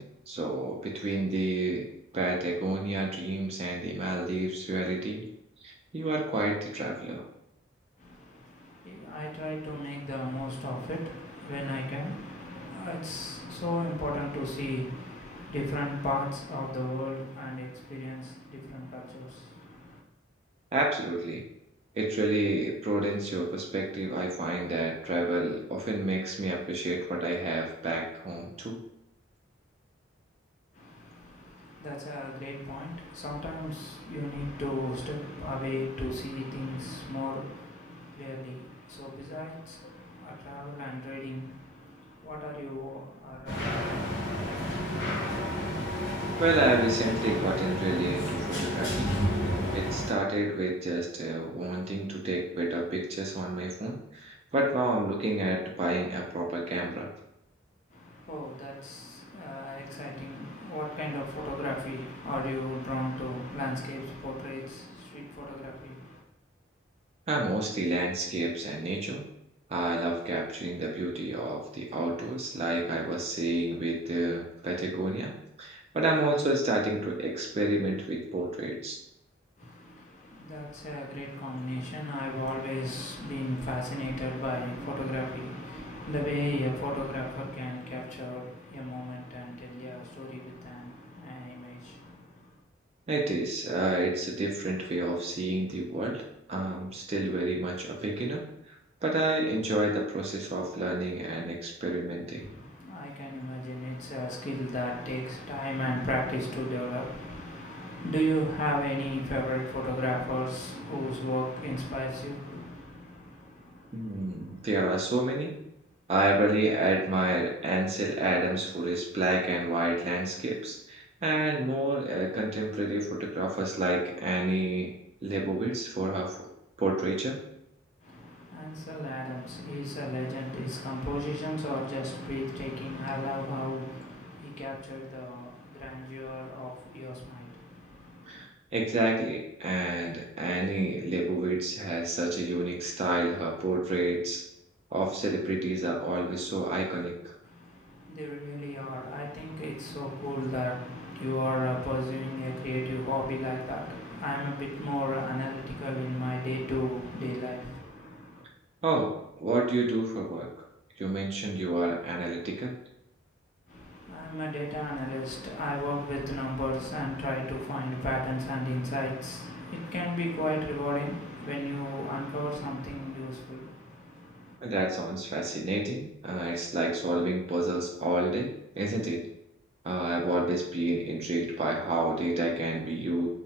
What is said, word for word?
So, between the Patagonia dreams and the Maldives reality, you are quite the traveler. I try to make the most of it when I can. It's so important to see different parts of the world and experience different cultures. Absolutely. It really broadens your perspective. I find that travel often makes me appreciate what I have back home too. That's a great point. Sometimes you need to step away to see things more clearly. So, besides uh, travel and reading, what are you uh, reading? Well, I recently gotten really into photography. It started with just uh, wanting to take better pictures on my phone, but now I'm looking at buying a proper camera. Oh, that's uh, exciting. What kind of photography are you drawn to? Landscapes, portraits, street photography? Uh, mostly landscapes and nature. I love capturing the beauty of the outdoors, like I was saying with uh, Patagonia. But I'm also starting to experiment with portraits. That's a great combination. I've always been fascinated by photography. The way a photographer can capture a moment and tell a story with an, an image. It is. Uh, it's a different way of seeing the world. I'm still very much a beginner, but I enjoy the process of learning and experimenting. I can imagine it's a skill that takes time and practice to develop. Do you have any favorite photographers whose work inspires you? Hmm, there are so many. I really admire Ansel Adams for his black and white landscapes, and more uh, contemporary photographers like Annie Leibovitz for her ph- portraiture. Ansel Adams is a legend. His compositions are just breathtaking. I love how he captured the grandeur of Yosemite. Exactly, and Annie Leibovitz has such a unique style. Her portraits of celebrities are always so iconic. They really are. I think it's so cool that you are uh, pursuing a creative hobby like that. I'm a bit more analytical in my day to day life. Oh, what do you do for work? You mentioned you are analytical. I'm a data analyst. I work with numbers and try to find patterns and insights. It can be quite rewarding when you uncover something useful. That sounds fascinating. Uh, it's like solving puzzles all day, isn't it? Uh, I've always been intrigued by how data can be used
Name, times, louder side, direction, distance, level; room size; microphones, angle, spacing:
voice 1, 0.0-1.9 2.1-5.3 5.6-7.2 20.7-21.4 21.9-28.8 46.4-49.1 49.7-57.1 67.3-69.3 69.7-75.3 75.6-79.0 93.1-96.2 96.5-98.8 99.0-102.5 113.9-115.5 116.1-124.9 125.2-126.5 126.8-127.4 138.3-144.4 144.9-147.3 158.8-159.1 159.4-160.5 161.0-162.7 174.6-179.2 179.8-183.3, right 2 dB, 30° right, 0.3 m, -29 dB
voice 2, 8.0-20.0 30.7-45.7 57.9-66.2 79.6-92.6 102.4-114.7 128.0-138.5 147.4-158.5 163.7-174.6, left 1 dB, 40° left, 0.5 m, -35 dB
Ventilation walla elevator residential hallway, 43.5-50.1, equal, 65° left, 0.9 m, -31 dB
2.4 x 2.0 x 2.7 m
head